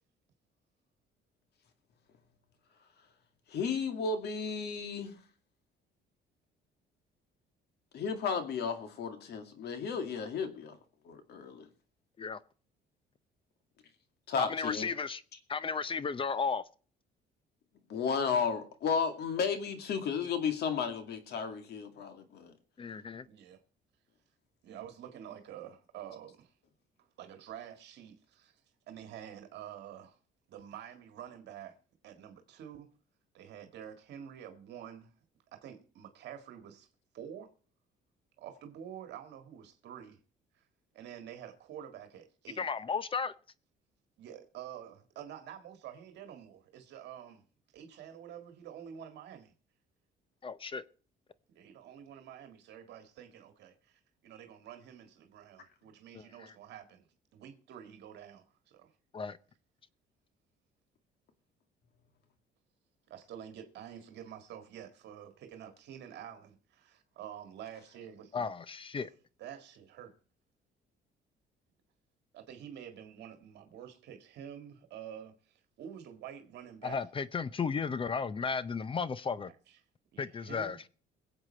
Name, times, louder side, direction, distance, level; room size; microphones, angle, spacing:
voice 1, 3.5-5.2 7.9-10.8 11.0-11.7 14.3-14.9 17.9-22.5, left 6 dB, 65° left, 2.3 m, -33 dB
voice 2, 14.4-15.2 15.5-16.6 22.8-23.3 42.6-43.3 50.4-50.8 56.4-56.5 59.1-59.4 68.3-69.1 76.8-79.5 80.2-80.8, left 5 dB, 30° left, 0.7 m, -34 dB
voice 3, 23.2-23.6 24.6-26.5 27.0-28.6 28.9-30.2 30.5-31.8 32.0-32.9 33.3-35.1 35.5-36.9 37.1-37.5 38.4-40.2 40.5-40.7 40.9-42.6 44.2-47.4 47.7-49.5 51.5-57.1 57.3-58.9 63.1-68.5 69.4-70.1 72.3-77.1 79.7-79.8 80.1-80.8, right 9 dB, 75° right, 1.7 m, -48 dB
22.0 x 8.0 x 4.4 m
cardioid pair, 115°, 18 cm